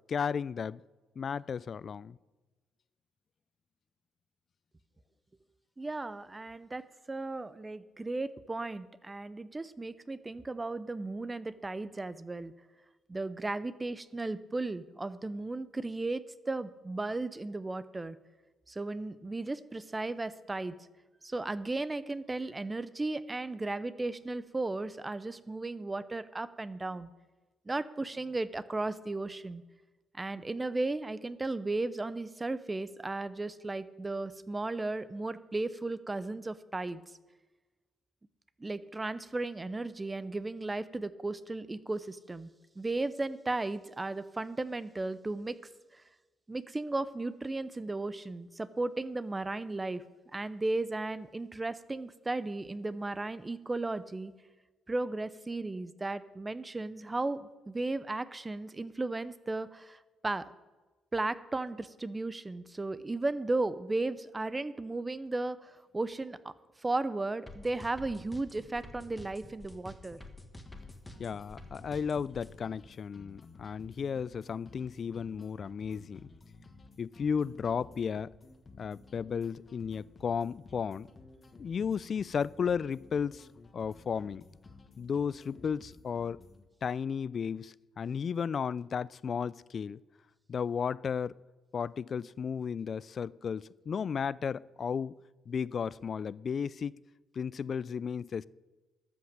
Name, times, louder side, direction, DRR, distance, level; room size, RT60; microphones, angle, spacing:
voice 1, 0.1-0.8 1.2-2.2 71.2-76.3 77.0-78.3 78.8-81.1 81.6-83.5 83.7-84.4 85.0-86.4 86.8-90.0 90.5-91.3 91.7-95.2 95.5-97.0 97.3-98.5, left 6 dB, 50° left, 21 dB, 0.3 m, -34 dB
voice 2, 5.8-12.5 13.1-18.2 18.7-20.8 21.2-27.1 27.7-29.6 30.1-37.0 38.6-42.5 42.8-45.6 45.9-46.0 46.5-50.0 50.3-54.3 54.9-60.4 61.1-66.5 66.8-70.2, right 2 dB, 20° right, 15 dB, 0.6 m, -35 dB
sound 1, 67.5-72.5, left 1 dB, 10° left, 1.6 m, -48 dB
sound 2, 70.7-86.7, left 3 dB, 35° left, 1.3 m, -55 dB
13.0 x 5.9 x 7.6 m, 1.2 s
cardioid pair, 90°, 0 cm